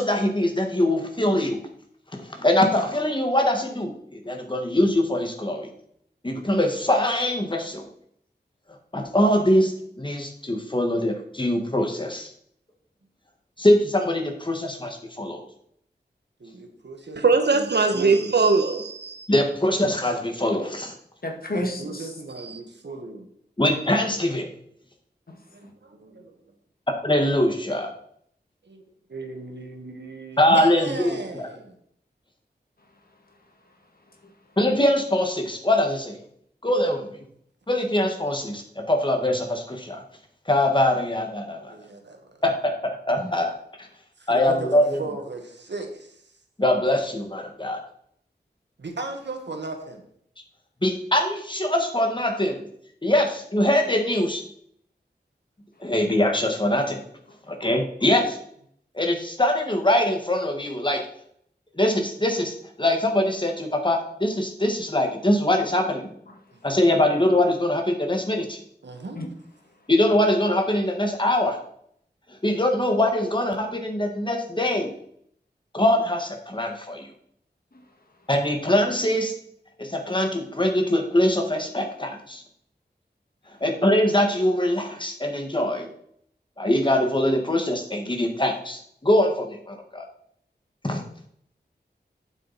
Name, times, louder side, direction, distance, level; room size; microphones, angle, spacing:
voice 1, 0.0-1.6 2.4-5.7 6.2-7.9 8.9-12.3 13.6-15.4 19.3-20.9 23.6-24.5 27.0-27.9 30.4-31.5 34.6-36.2 36.6-37.1 37.7-40.0 40.5-41.7 42.4-43.5 44.3-45.0 46.6-47.8 50.8-52.6 53.0-54.4 55.8-57.0 57.5-58.4 59.0-61.0 61.8-66.0 66.6-68.6 69.9-71.6 72.4-74.9 75.7-77.1 78.3-79.3 79.8-82.4 83.6-85.9 86.6-90.0 90.8-91.0, left 1 dB, 25° left, 1.8 m, -23 dB
voice 2, 16.4-17.5 17.9-18.5 21.5-23.3 25.5-26.3 28.6-28.8 29.1-31.8 41.7-42.4 44.2-46.2 48.8-50.0 53.1-53.2 66.5-66.6 68.8-69.2, right 3 dB, 85° right, 1.6 m, -36 dB
voice 3, 17.2-19.3, right 4 dB, 70° right, 1.1 m, -20 dB
voice 4, 21.2-22.1 25.3-25.7 32.9-33.8 34.1-34.6 43.2-43.4 57.3-57.4 66.3-66.6 69.2-69.3 69.7-69.8 77.7-78.3 83.5-83.6, left 1 dB, 55° left, 1.9 m, -36 dB
9.1 x 7.5 x 4.3 m
wide cardioid pair, 75°, 18 cm